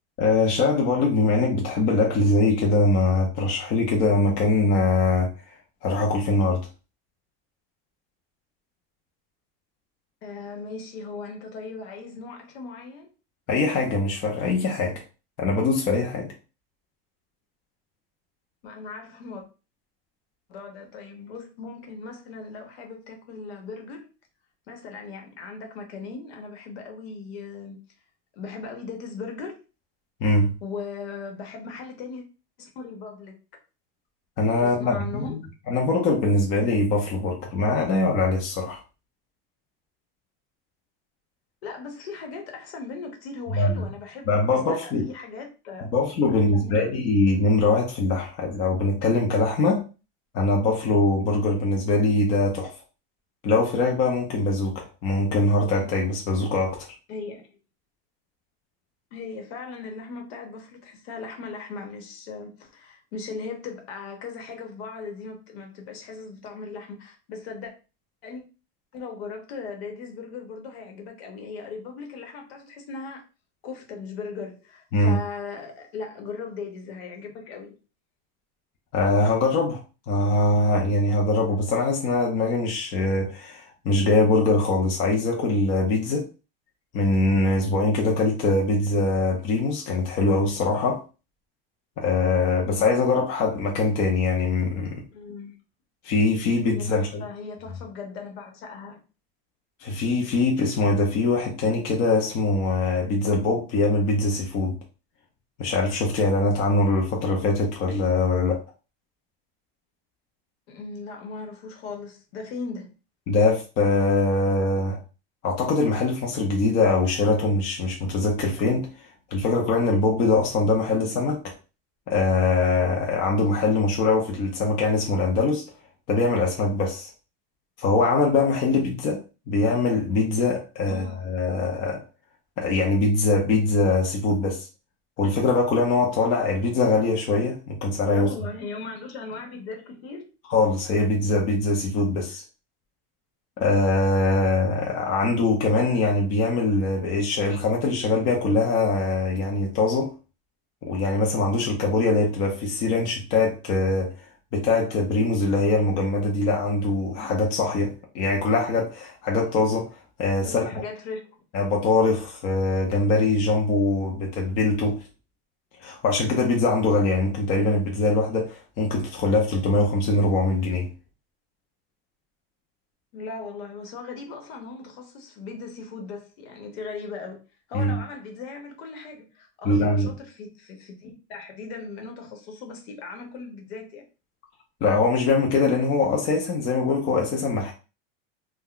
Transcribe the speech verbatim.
آه شاهد، بقولك بما انك بتحب الاكل زي كده، ما ترشحي لي كده مكان آه هروح اكل فيه النهارده. آه ماشي. هو انت طيب عايز نوع اكل معين؟ اي حاجه، مش فارقه اي حاجه، انا بدوس في اي حاجه. ما انا عارفه الموضوع ده. طيب بص، ممكن مثلا لو حابب تاكل برجر مثلا، يعني عندك مكانين انا بحب قوي. بحب قوي داديز برجر، امم وبحب محل تاني اسمه ريبابليك. انا تسمع لا عنهم؟ انا برجر بالنسبه لي بافلو برجر، ما لا يعلى عليه الصراحه. لا بس في حاجات احسن منه كتير، هو لا حلو انا لا، بحبه، ب- بس لا بافلو في حاجات بافلو احلى بالنسبه منه. لي نمره واحد في اللحمه، لو بنتكلم كلحمه. انا بافلو برجر بالنسبه لي ده تحفه. لو فراخ بقى ممكن بازوكا، ممكن هارت اتاك، بس بازوكا اكتر. هي هي فعلا اللحمه بتاعت بافلو تحسها لحمه لحمه، مش مش اللي هي بتبقى كذا حاجة في بعض دي، ما, بت... ما بتبقاش حاسس بطعم اللحمة. بس صدقني لو جربت داديز برجر برضو هيعجبك قوي. هي ريبابليك اللحمة بتاعته تحس انها كفتة مش برجر، فلا جرب داديز هيعجبك قوي. أه هجربه، أه يعني هجربه، بس انا حاسس ان انا دماغي مش آه، مش جايه برجر خالص، عايز اكل بيتزا. من اسبوعين كده اكلت بيتزا بريموس، كانت حلوه قوي الصراحه. أه بس عايز اجرب حد مكان تاني يعني م- مم. في في هي بيتزا مش عارف. تحفة، هي تحفة بجد، انا بعشقها. في في اسمه ايه ده، في واحد تاني كده اسمه آه، بيتزا بوب، بيعمل بيتزا سي فود. مش عارف شفت اعلانات عنه الفتره اللي فاتت ولا ولا لا. مم، لا ما اعرفوش خالص، ده فين ده؟ ده في آه، أعتقد المحل في مصر الجديدة أو شيراتون، مش مش متذكر فين. الفكرة كلها إن البوب ده أصلا ده محل سمك. آه عنده محل مشهور أوي في السمك يعني اسمه الأندلس. ده بيعمل أسماك بس. فهو عمل بقى محل بيتزا، بيعمل بيتزا اه. آه يعني بيتزا بيتزا سي فود بس. والفكرة بقى كلها إن هو طالع البيتزا غالية شوية، ممكن سعرها لا يوصل. والله هي ما عندوش انواع بيتزات كتير. خالص، هي بيتزا بيتزا سي فود بس. آه عنده كمان يعني بيعمل الش- الخامات اللي شغال بيها كلها آه، يعني طازة. ويعني مثلا ما عندوش الكابوريا اللي هي بتبقى في السي رانش بتاعت آه، بتاعت بريموز اللي هي المجمدة دي، لا عنده حاجات صاحية يعني كلها حاجات حاجات طازة. آه كلها سلمون، حاجات فريش. آه بطارخ، آه جمبري جامبو بتتبيلته. وعشان كده البيتزا عنده غالية، يعني ممكن تقريبا البيتزا الواحدة ممكن تدخل لها في ثلاثمائة وخمسين اربعمائة جنيه. لا والله، بس هو غريب اصلا ان هو متخصص في بيتزا سي فود بس، يعني دي غريبة قوي. هو لو مم. عمل بيتزا يعمل كل حاجة. اه هو لا شاطر في في, في دي تحديدا بما انه تخصصه، بس يبقى عمل كل البيتزات يعني. لا، هو مش بيعمل كده لان هو اساسا زي ما بقولك، هو اساسا محل.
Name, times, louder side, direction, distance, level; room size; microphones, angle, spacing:
voice 1, 0.2-5.3 5.8-6.7 13.5-15.0 15.4-16.3 30.2-30.5 34.4-35.4 35.7-38.8 43.5-43.7 44.3-45.1 45.9-49.9 50.3-52.7 53.4-56.9 74.9-75.2 78.9-79.8 80.1-86.3 86.9-91.0 92.0-95.0 96.0-97.2 99.8-104.8 105.6-108.6 113.3-115.0 115.4-118.9 119.3-121.5 122.1-125.6 126.1-127.1 127.8-129.2 129.5-132.0 132.6-134.7 135.2-138.3 140.5-142.4 143.6-150.1 150.8-154.1 154.5-159.9 160.2-160.6 161.5-165.0 165.8-170.9 177.7-178.0 179.6-180.1 184.8-187.7, left 3 dB, 30° left, 0.4 m, -22 dB
voice 2, 10.2-13.1 18.6-19.4 20.5-24.1 24.7-27.8 28.3-29.6 30.6-32.2 32.6-33.3 34.6-35.4 41.6-45.9 46.3-46.8 55.7-55.9 57.1-57.5 59.1-67.7 68.2-68.4 68.9-73.2 73.6-77.8 95.1-95.5 96.6-99.0 110.7-112.9 130.9-131.2 138.0-140.3 160.4-161.4 173.1-177.4 177.7-184.0, left 4 dB, 85° left, 0.9 m, -38 dB
2.3 x 2.1 x 3.6 m
supercardioid pair, 170°, 30 cm